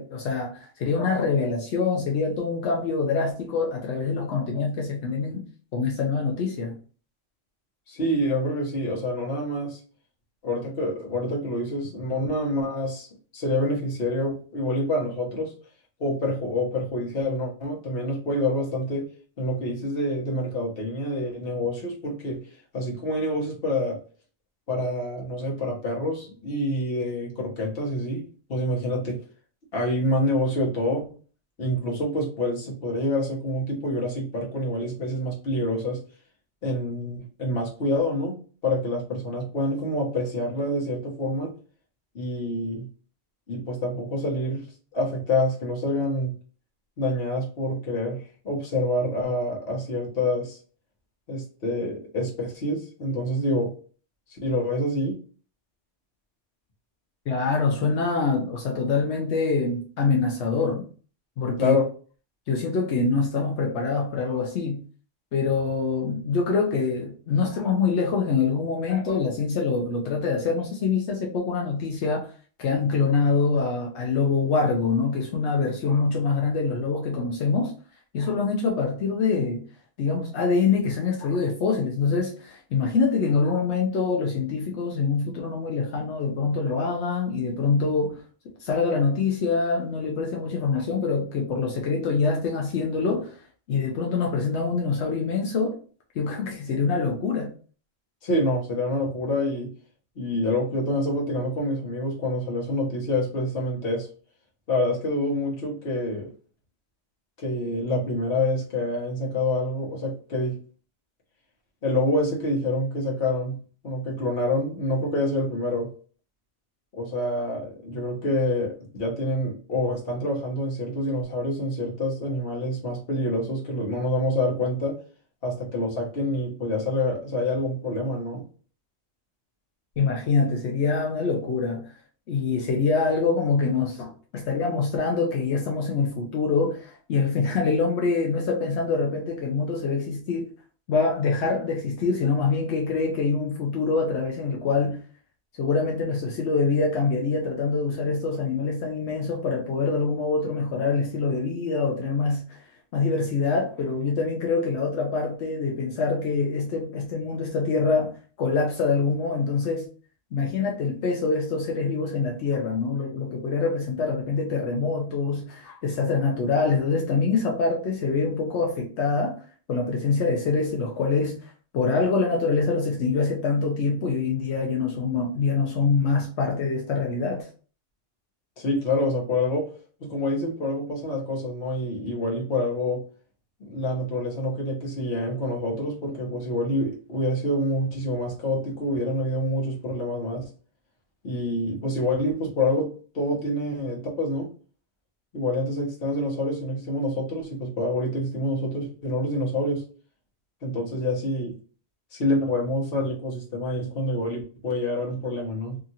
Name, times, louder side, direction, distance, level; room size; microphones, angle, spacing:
voice 1, 0.0-5.5 5.7-6.8 57.3-60.9 61.4-61.8 62.5-64.8 65.3-72.3 72.6-77.7 78.1-79.6 80.0-88.2 88.6-93.4 93.7-95.8 96.2-97.5 130.0-131.9 132.3-140.5 140.9-145.0 145.6-152.6 152.9-159.9 160.3-169.4 169.7-177.5, left 4 dB, 85° left, 0.9 m, -25 dB
voice 2, 7.9-9.8 10.4-13.1 13.3-15.5 16.0-19.1 19.4-22.5 22.7-24.0 24.7-29.2 29.7-31.1 31.6-36.0 36.6-41.5 42.1-42.9 43.5-44.6 44.9-46.3 47.0-50.6 51.3-53.7 54.3-55.2 61.6-61.9 98.2-99.7 100.2-104.1 104.7-106.3 107.4-110.6 111.8-113.6 113.8-115.9 116.9-125.0 125.4-128.4 178.6-179.7 180.0-183.1 183.6-190.5 191.2-194.5 195.3-199.8 200.6-201.6 202.1-205.8, left 1 dB, 60° left, 1.2 m, -27 dB
2.8 x 2.4 x 2.7 m
omnidirectional pair, 1.1 m